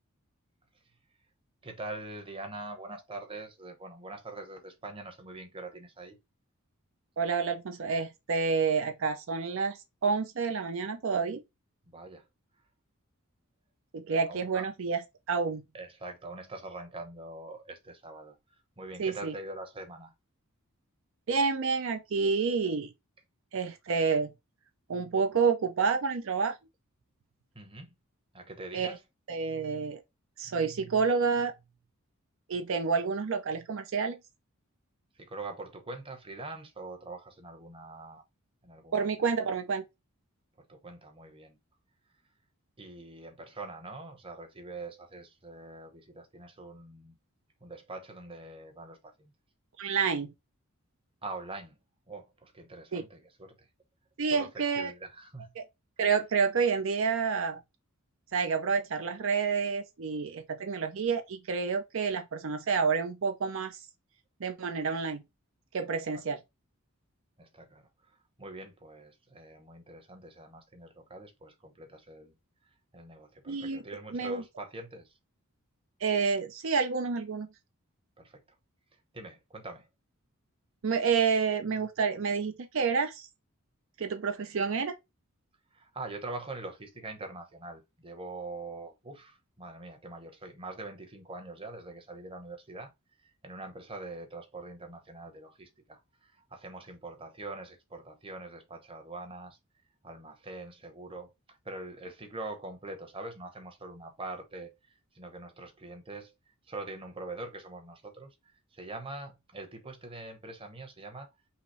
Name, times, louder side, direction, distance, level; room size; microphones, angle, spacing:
voice 1, 1.6-6.2 11.9-12.2 14.3-14.7 15.7-18.3 18.8-20.1 27.5-27.9 28.3-29.0 35.2-38.2 38.6-39.2 40.7-41.6 42.8-47.2 47.6-49.3 51.2-51.7 52.1-53.5 54.3-54.5 54.8-55.5 67.4-67.8 68.4-72.3 72.9-75.1 78.2-78.4 79.1-79.8 85.7-92.9 93.4-99.6 100.0-101.3 101.6-104.8 105.1-106.3 106.7-108.3 108.7-111.3, right 2 dB, 25° right, 0.9 m, -43 dB
voice 2, 7.2-11.4 13.9-15.0 15.3-15.6 19.0-19.3 21.3-22.9 23.5-24.3 24.9-26.5 28.7-29.0 29.3-30.0 30.4-31.5 32.5-34.2 38.9-39.8 49.8-50.3 52.9-53.0 54.2-54.9 55.6-55.7 56.0-57.6 58.3-63.8 64.4-65.2 65.7-66.4 73.5-73.8 74.1-74.4 76.0-77.5 80.8-83.3 84.0-84.9, right 5 dB, 65° right, 0.5 m, -29 dB
5.7 x 2.0 x 4.1 m
head